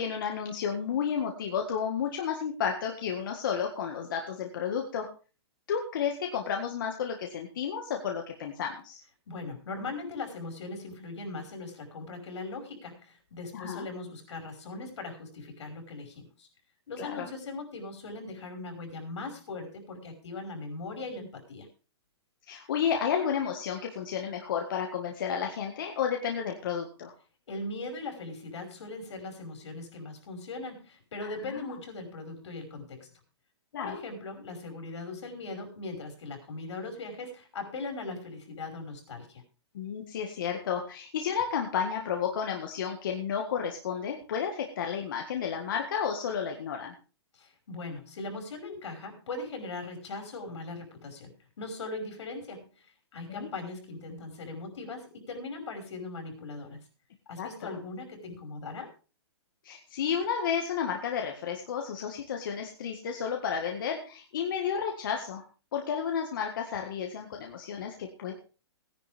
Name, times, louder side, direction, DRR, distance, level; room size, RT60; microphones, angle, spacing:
voice 1, 0.0-5.1 5.7-9.0 13.5-13.9 17.0-17.3 22.5-27.1 31.2-31.7 33.7-34.0 39.7-46.9 53.3-53.5 57.4-57.8 59.6-65.4 65.7-68.3, left 7 dB, 50° left, 2 dB, 1.8 m, -32 dB
voice 2, 9.3-16.5 16.9-21.7 27.5-33.1 33.8-39.4 47.3-52.7 53.1-56.8 57.3-58.9, left 3 dB, 80° left, 5 dB, 5.5 m, -39 dB
17.5 x 10.5 x 3.6 m, 0.35 s
hypercardioid pair, 180°, 15 cm